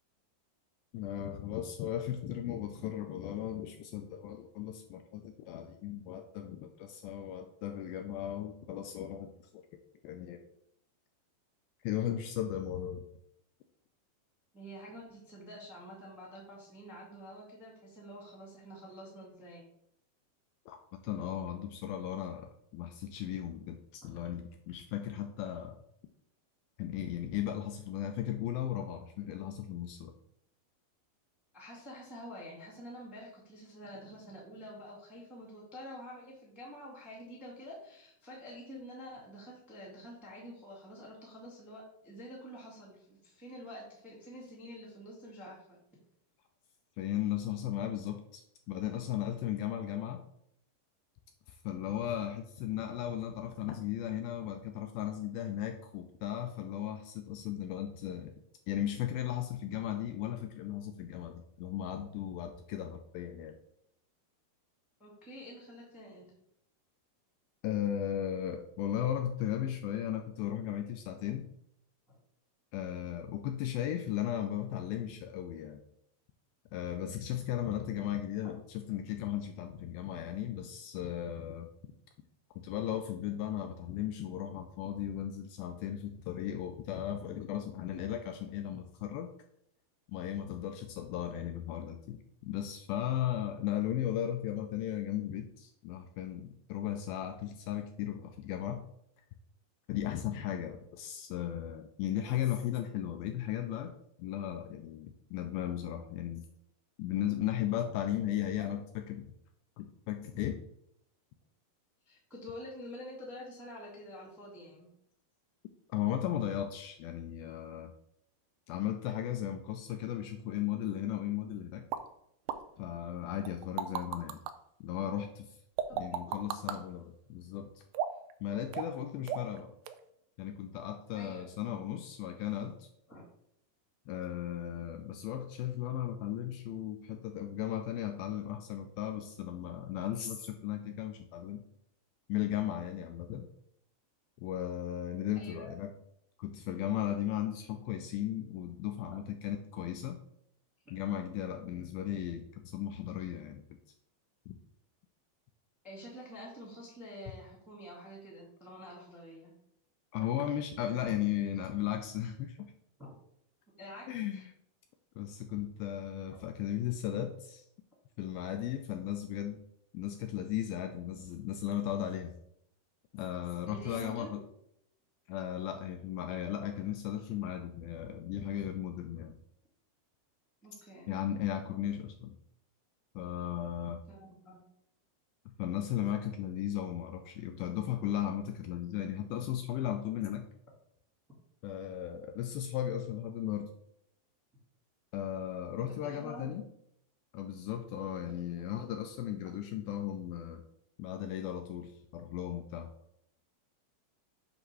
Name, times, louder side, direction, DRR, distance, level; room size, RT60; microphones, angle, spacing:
voice 1, 0.9-9.6 10.0-10.5 11.8-13.1 20.7-20.8 21.0-25.8 26.8-30.1 47.0-50.2 51.6-58.4 58.7-63.6 67.6-71.5 72.7-75.8 76.7-81.7 82.6-89.3 90.1-98.9 99.9-103.9 104.2-106.5 107.0-109.3 109.8-110.6 115.9-117.9 118.7-121.9 122.8-124.4 124.8-125.6 125.9-127.7 128.4-129.7 130.4-132.9 134.1-141.6 142.3-143.5 144.4-145.9 146.4-150.2 150.9-153.6 154.5-154.6 160.1-162.7 164.1-164.5 165.2-167.6 168.2-169.6 169.9-172.4 173.1-174.4 175.3-179.3 181.1-182.4 183.2-184.0 185.5-190.5 191.6-193.7 195.1-196.7 197.3-200.6 201.0-202.9, left 11 dB, 80° left, 5 dB, 2.2 m, -36 dB
voice 2, 14.5-19.7 25.4-25.5 31.5-45.8 62.8-62.9 65.0-66.3 72.1-72.2 108.4-108.8 112.0-114.9 125.9-126.3 131.1-131.5 133.1-133.2 145.3-145.8 149.1-149.2 150.8-151.1 155.8-159.5 163.0-163.1 163.8-164.4 166.3-166.4 173.6-174.4 180.6-181.1 184.1-184.6 195.8-196.6, equal, ahead, -4 dB, 1.0 m, -48 dB
sound 1, 121.9-122.0 122.5-122.6 123.5-124.5 125.8-126.8 127.9-128.3 128.7-129.0 129.3-129.6 129.9-130.0, right 9 dB, 85° right, 2.0 m, -34 dB
7.9 x 3.0 x 6.1 m, 0.74 s
omnidirectional pair, 4.6 m